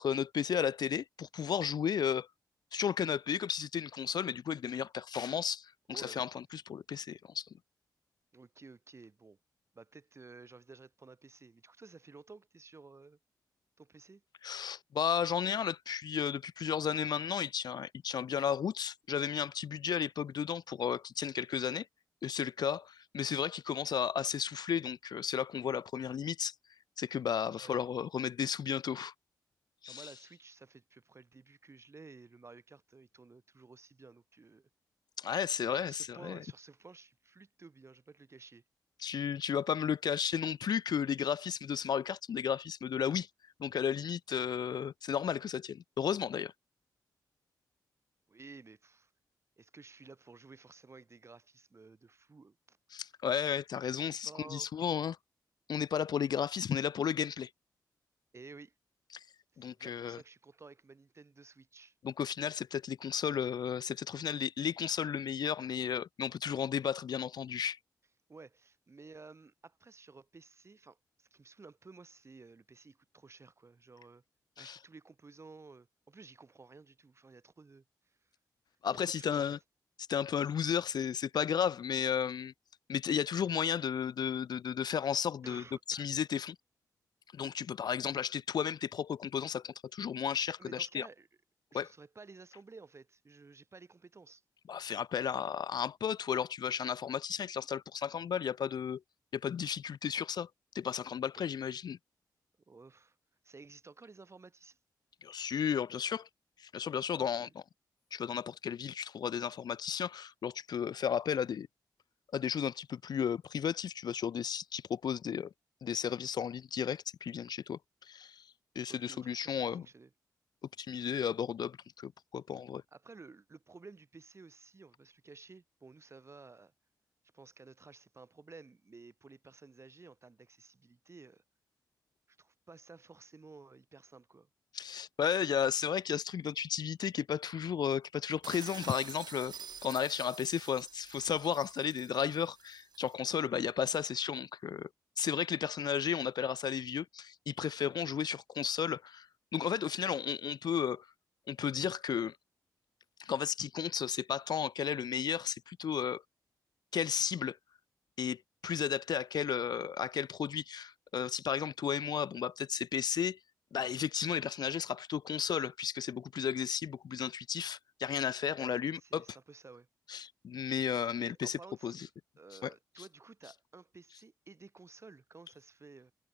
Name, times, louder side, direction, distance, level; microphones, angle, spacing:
voice 1, 0.0-2.3 2.7-7.5 14.4-21.9 22.2-26.5 27.0-29.1 29.8-30.1 35.2-36.4 39.0-43.3 43.6-46.5 52.9-55.2 55.7-57.5 59.1-59.2 59.6-60.2 62.0-67.8 74.6-74.8 78.8-79.6 80.1-82.5 82.9-86.6 87.3-91.1 91.7-91.9 94.7-99.0 99.3-100.5 100.7-102.0 105.2-106.3 106.6-107.5 108.1-111.7 112.3-115.5 115.8-118.5 118.8-119.9 120.8-122.8 134.7-139.5 139.8-144.9 145.2-151.1 151.5-152.4 153.2-156.2 156.9-157.6 158.2-163.4 163.7-169.2 170.1-172.1 172.6-172.7, left 8 dB, 70° left, 0.4 m, -34 dB
voice 2, 5.9-6.3 8.3-9.4 9.7-13.2 13.8-14.2 27.6-27.8 29.9-34.7 35.7-38.6 48.3-49.1 49.6-53.1 54.0-54.7 58.3-58.7 59.6-61.9 68.3-74.2 74.6-78.3 79.0-79.6 85.4-86.1 90.6-91.3 91.7-94.4 101.4-101.5 102.7-103.2 103.4-104.8 107.1-107.5 118.9-120.1 122.9-126.7 127.3-131.4 132.3-134.5 168.6-169.9 171.1-172.1 172.4-176.1, right 4 dB, 40° right, 4.0 m, -54 dB
sound 1, 138.4-143.1, right 7 dB, 75° right, 1.7 m, -48 dB
wide cardioid pair, 95°, 7 cm